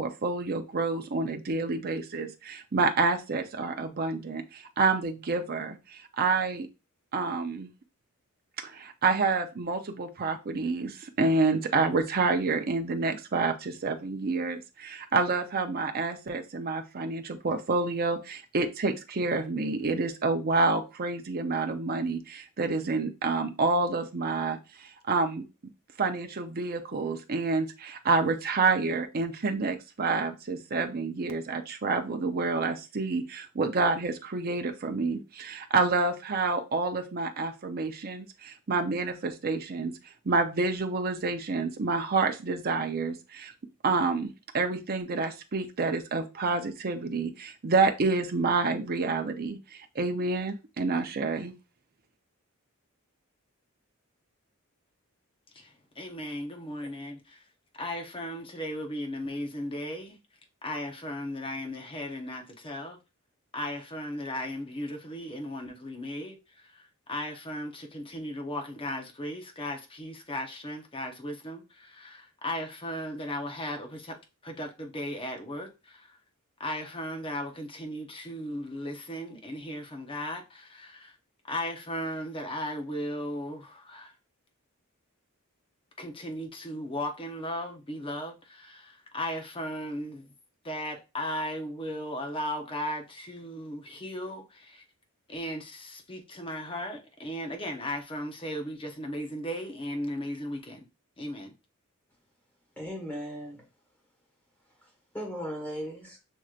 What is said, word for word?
portfolio grows on a daily basis. My assets are abundant. I'm the giver. I um I have multiple properties and I retire in the next five to seven years. I love how my assets and my financial portfolio, it takes care of me. It is a wild, crazy amount of money that is in um, all of my um, financial vehicles, and I retire in the next five to seven years. I travel the world. I see what God has created for me. I love how all of my affirmations, my manifestations, my visualizations, my heart's desires, um, everything that I speak that is of positivity, that is my reality. Amen. And Ashe. Amen. Good morning. I affirm today will be an amazing day. I affirm that I am the head and not the tail. I affirm that I am beautifully and wonderfully made. I affirm to continue to walk in God's grace, God's peace, God's strength, God's wisdom. I affirm that I will have a productive day at work. I affirm that I will continue to listen and hear from God. I affirm that I will continue to walk in love, be loved. I affirm that I will allow God to heal and speak to my heart. And again, I affirm say it will be just an amazing day and an amazing weekend. Amen. Amen. Good morning, ladies.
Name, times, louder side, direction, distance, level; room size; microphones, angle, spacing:
voice 1, 0.0-6.7 7.1-7.7 8.6-24.6 25.1-25.4 26.0-39.9 40.3-43.5 43.8-51.5, right 3 dB, 45° right, 0.6 m, -28 dB
voice 2, 55.5-57.4 57.8-60.2 60.6-63.0 63.5-74.2 74.4-76.2 76.6-81.2 81.5-84.1 86.0-90.3 90.6-94.8 95.3-100.8 101.2-101.5, left 1 dB, 25° left, 0.8 m, -36 dB
voice 3, 102.8-103.7 104.8-106.2, equal, 10° left, 1.6 m, -37 dB
6.3 x 3.0 x 2.4 m
head